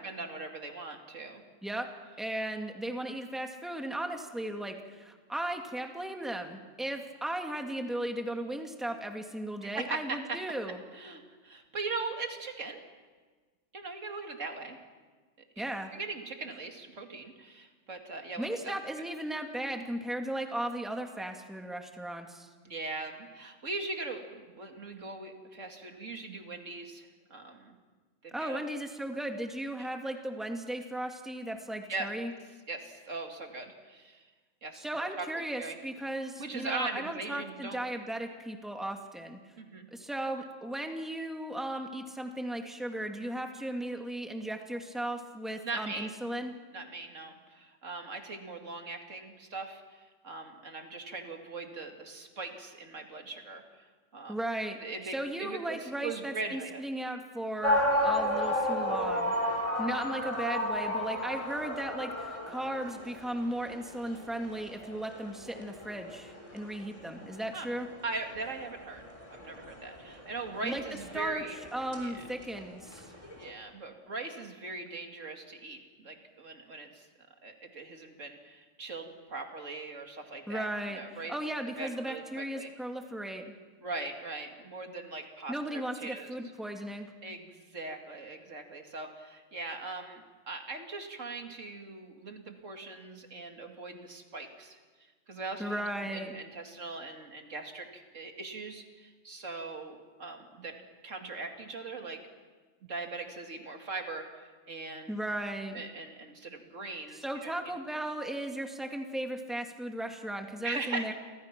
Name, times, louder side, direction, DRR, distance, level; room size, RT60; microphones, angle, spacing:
voice 1, 0.0-1.4 9.6-10.4 10.9-12.8 13.7-14.8 15.6-18.7 22.6-27.8 28.2-28.7 29.8-29.9 31.9-32.1 32.7-34.2 34.6-34.9 35.2-35.8 36.4-37.8 39.6-39.9 45.6-46.1 46.7-53.9 54.1-54.3 54.8-56.8 67.5-67.7 68.0-71.6 72.0-72.1 73.4-77.1 77.4-81.3 81.8-82.7 83.8-86.3 87.2-94.8 95.3-100.8 101.0-102.3 102.9-105.1 105.7-107.8 110.6-111.1, right 3 dB, 85° right, 4 dB, 2.7 m, -40 dB
voice 2, 2.2-10.8 15.6-15.9 18.4-22.5 28.3-32.3 34.7-39.4 39.9-46.5 54.3-54.8 55.1-59.3 59.8-67.9 70.6-70.8 71.1-71.4 71.7-73.1 80.5-81.0 81.3-83.5 85.5-87.1 95.6-96.3 105.1-105.8 107.2-111.1, right 1 dB, ahead, 4 dB, 2.1 m, -36 dB
sound 1, 57.6-73.5, left 1 dB, 25° left, 4.1 m, -34 dB
30.0 x 24.5 x 6.0 m, 1.4 s
omnidirectional pair, 1.3 m